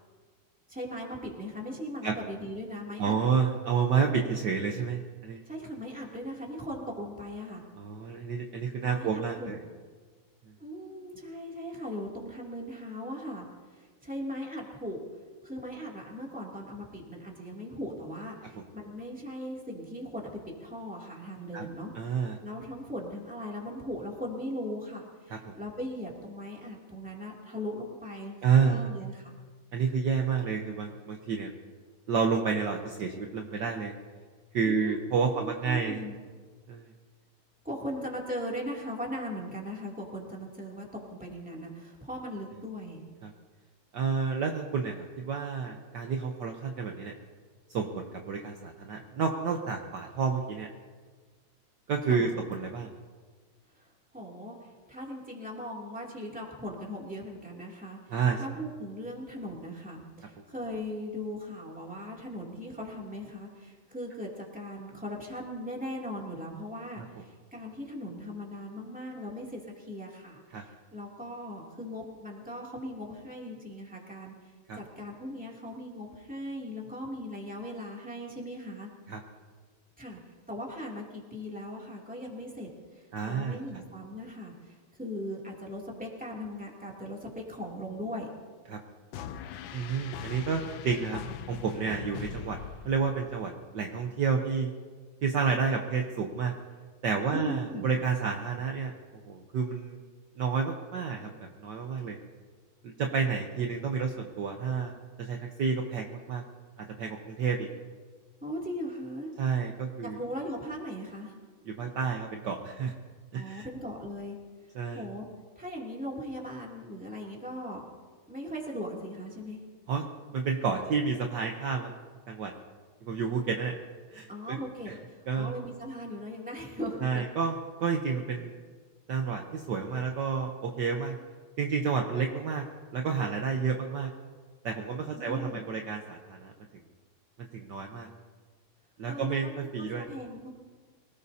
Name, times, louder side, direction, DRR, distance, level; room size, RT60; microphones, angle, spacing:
voice 1, 0.7-3.3 5.5-7.6 8.8-9.6 10.6-13.5 13.7-15.0 15.4-21.9 22.4-29.3 34.6-35.0 35.3-36.2 37.6-43.0 52.1-52.4 53.8-53.9 54.1-74.3 74.8-78.9 80.0-80.2 80.5-88.3 97.3-97.9 108.4-109.3 110.0-111.3 113.3-114.4 114.9-115.3 115.6-117.8 118.3-119.6 124.3-127.2 135.1-135.6 139.1-139.5 139.8-140.5, equal, 5° right, -2 dB, 2.5 m, -39 dB
voice 2, 3.0-5.4 7.8-9.6 21.5-21.6 21.9-22.4 25.3-25.5 28.4-28.9 29.7-31.5 32.1-33.9 34.5-36.0 36.7-36.9 43.2-43.3 43.9-47.1 47.7-50.7 51.9-52.9 58.1-58.4 70.5-70.6 74.7-74.8 79.1-79.2 83.1-83.6 88.7-88.8 89.7-91.2 91.5-92.6 92.8-94.7 95.2-96.5 97.0-98.9 99.2-100.0 100.4-101.3 101.6-102.2 102.8-106.4 106.8-107.7 109.4-110.2 111.7-112.9 113.3-113.7 114.7-115.0 119.9-120.0 120.3-121.9 122.3-122.5 123.0-123.8 124.1-124.6 124.9-125.0 125.3-125.5 127.0-128.5 129.1-131.1 131.6-132.6 132.9-134.1 134.6-136.5 137.4-138.1 139.0-140.1, right 6 dB, 60° right, 3 dB, 1.4 m, -30 dB
sound 1, 89.1-93.4, left 9 dB, 75° left, 1.3 m, -41 dB
25.0 x 18.0 x 2.8 m, 1.5 s
omnidirectional pair, 2.3 m